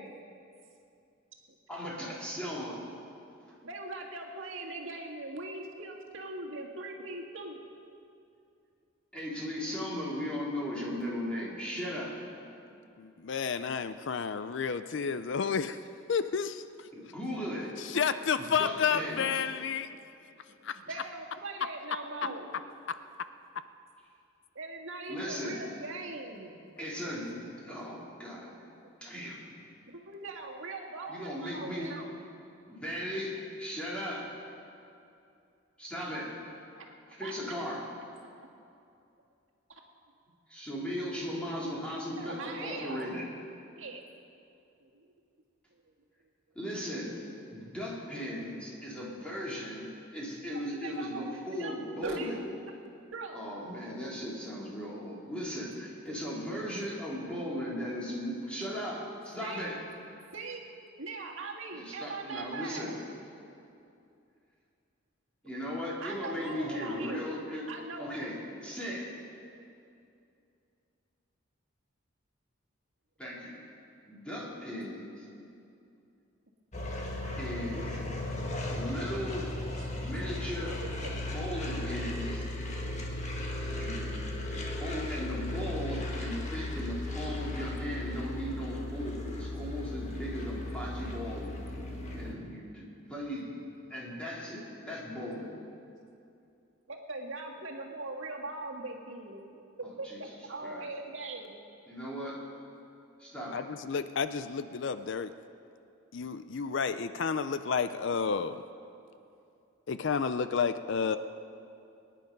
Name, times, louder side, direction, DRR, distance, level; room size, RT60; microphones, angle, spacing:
voice 1, 1.7-2.8 9.1-12.2 16.9-17.7 18.4-19.3 20.8-20.9 22.2-22.3 25.1-25.6 26.8-28.5 29.0-29.4 31.1-31.9 32.7-34.3 35.8-36.4 37.2-37.9 40.5-43.2 46.5-47.1 47.5-52.4 53.3-59.8 61.7-62.9 65.4-67.6 68.0-69.1 73.2-73.6 74.1-75.2 77.4-78.0 78.7-82.5 83.6-84.3 84.8-91.6 92.1-93.6 93.9-95.5 99.8-100.2 100.6-100.9 101.9-102.4 103.2-103.6, equal, 5° left, -6 dB, 3.3 m, -37 dB
voice 2, 3.6-7.6 9.7-9.8 12.7-12.8 17.0-17.1 20.5-22.5 24.6-26.7 29.0-29.1 29.9-32.1 36.8-36.9 37.2-37.4 39.7-39.8 42.2-43.1 43.7-44.0 44.8-45.1 50.5-51.8 52.0-52.3 53.1-53.4 59.4-59.7 60.3-60.6 61.0-63.0 66.0-67.3 67.7-68.1 80.8-81.2 96.9-101.5, right 3 dB, 70° right, 0 dB, 1.8 m, -41 dB
voice 3, 13.0-15.8 16.1-16.6 17.8-19.9 20.6-20.8 103.5-105.3 106.1-108.6 109.9-111.2, left 6 dB, 60° left, 12 dB, 0.4 m, -31 dB
sound 1, 76.7-92.3, left 1 dB, 35° left, 1.7 m, -36 dB
23.5 x 10.0 x 5.3 m, 2.6 s
head